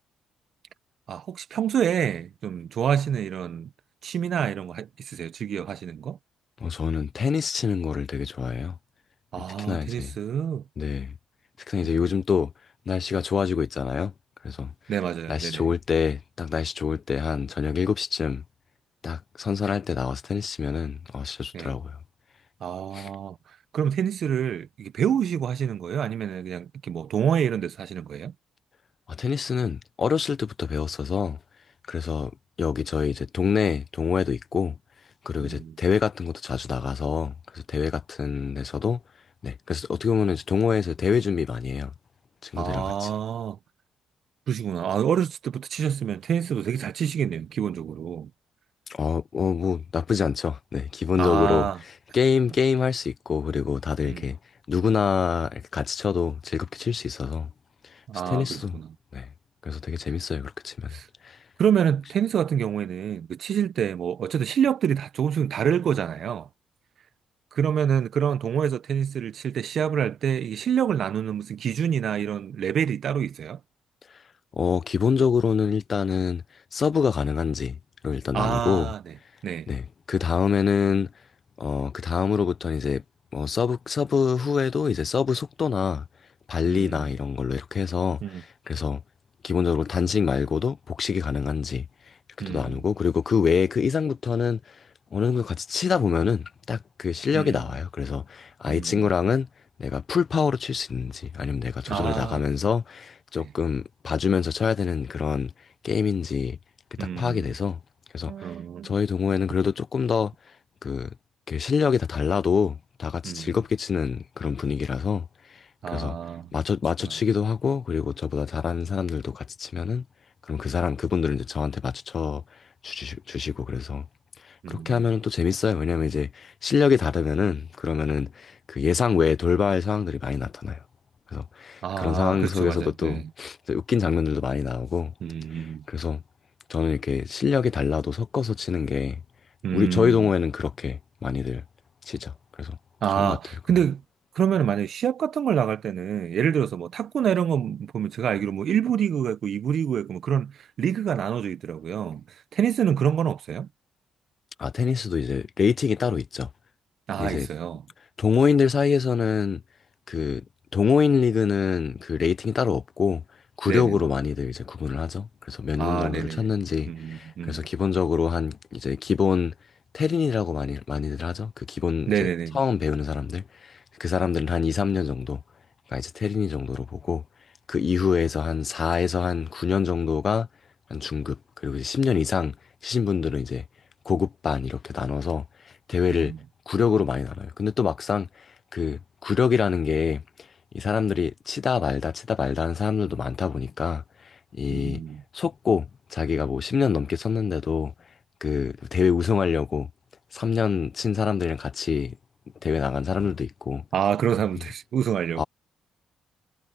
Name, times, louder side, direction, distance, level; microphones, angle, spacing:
voice 1, 1.1-3.7 4.0-6.2 9.3-10.6 11.8-12.0 14.9-15.7 21.5-21.8 22.6-23.4 23.7-28.3 35.4-35.8 42.6-43.6 44.5-48.3 51.2-51.8 54.0-54.3 58.1-58.9 60.9-61.1 61.6-66.5 67.5-73.6 78.3-79.0 79.4-79.7 86.6-87.1 88.2-88.4 92.4-92.8 97.3-97.6 98.7-99.1 101.9-102.4 103.4-103.5 107.0-107.5 108.3-108.9 113.2-113.5 115.8-116.5 124.6-125.0 131.8-133.3 135.2-135.8 139.6-140.3 143.0-144.0 144.3-152.2 152.5-153.7 157.1-157.8 163.7-163.9 165.8-166.5 166.9-167.7 172.1-172.6 186.1-186.4 194.7-195.2 203.9-205.4, right 8 dB, 60° right, 0.9 m, -27 dB
voice 2, 6.6-8.7 9.6-10.1 10.8-11.1 11.7-12.5 12.9-14.1 14.4-14.7 15.3-18.4 19.0-22.0 22.9-23.1 29.1-31.4 31.9-32.3 32.6-34.8 35.2-39.0 39.4-41.9 42.4-43.1 48.9-51.7 52.1-54.4 54.7-57.5 58.3-58.7 59.1-59.3 59.6-60.9 61.2-61.4 74.5-76.4 76.7-77.8 78.0-78.9 79.7-81.1 81.6-83.0 83.3-86.0 86.5-89.0 89.4-91.8 92.5-94.8 95.1-99.5 99.8-105.5 105.8-106.6 107.0-107.8 108.1-108.5 108.8-110.3 110.8-111.1 111.5-116.2 116.5-120.0 120.5-122.4 122.8-124.0 124.5-130.8 131.3-135.1 135.5-136.2 136.7-139.2 139.7-141.6 142.1-142.3 142.6-142.8 143.2-143.4 154.6-156.5 157.2-157.5 158.2-159.6 160.1-160.4 160.7-163.2 163.6-169.5 169.9-172.3 172.5-175.4 175.9-177.2 177.7-180.5 180.9-182.5 182.8-183.6 184.0-186.3 186.7-188.5 188.7-190.2 190.7-194.0 194.5-195.0 195.3-197.9 198.4-199.9 200.3-202.2 202.6-203.8 205.4-205.5, left 6 dB, 45° left, 0.7 m, -26 dB
cardioid pair, 90°, 0 cm